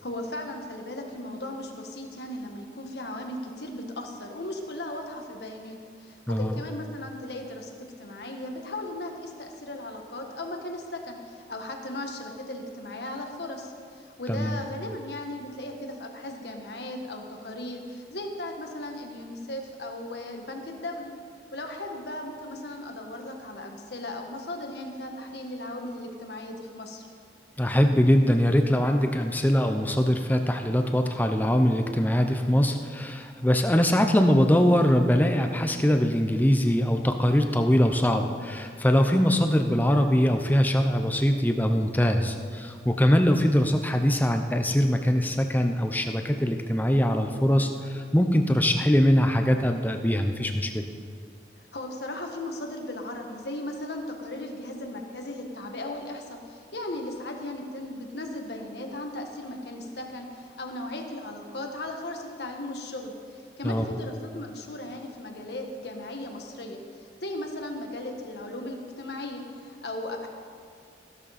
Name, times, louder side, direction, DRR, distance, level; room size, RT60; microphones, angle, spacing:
voice 1, 0.0-21.1 21.5-27.1 51.6-70.3, left 1 dB, 70° left, 3 dB, 1.5 m, -37 dB
voice 2, 14.3-14.6 27.6-50.9 63.6-63.8, equal, 10° left, 5 dB, 0.7 m, -22 dB
15.0 x 12.0 x 4.2 m, 2.3 s
head